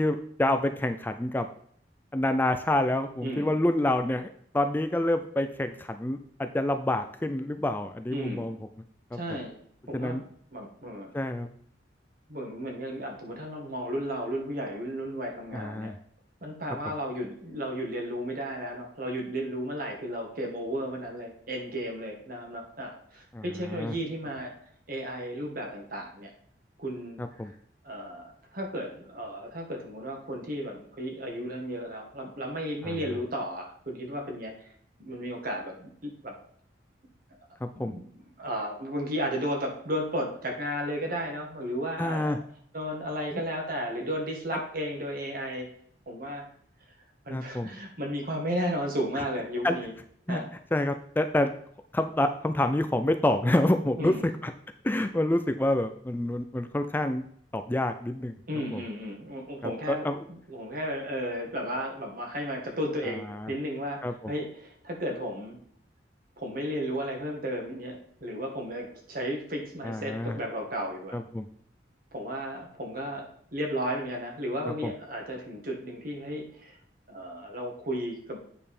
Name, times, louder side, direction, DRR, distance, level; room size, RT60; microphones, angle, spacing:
voice 1, 0.0-1.5 2.1-4.3 4.5-8.5 9.1-9.2 9.9-10.2 11.1-11.5 15.5-15.9 23.3-23.4 23.7-23.9 27.2-27.5 32.8-33.0 37.6-37.9 42.0-42.4 43.3-43.4 47.3-47.7 49.6-49.8 50.3-50.4 50.7-51.5 51.9-54.5 54.8-57.3 57.5-58.3 58.7-58.8 59.6-60.2 63.3-63.5 64.0-64.1 69.8-70.4 71.1-71.5 74.6-74.9, left 1 dB, 10° left, 8 dB, 0.3 m, -27 dB
voice 2, 3.2-3.5 8.1-8.5 9.1-9.6 9.9-10.2 10.5-11.1 12.3-16.0 16.4-24.5 24.9-26.3 26.8-27.5 27.8-34.5 35.0-36.3 37.7-42.4 42.7-45.7 46.1-46.4 47.3-49.9 50.3-50.5 54.0-54.3 58.5-65.6 66.4-71.2 72.1-76.8 77.1-78.4, equal, 50° right, 1 dB, 1.9 m, -34 dB
8.7 x 5.3 x 4.3 m, 0.62 s
head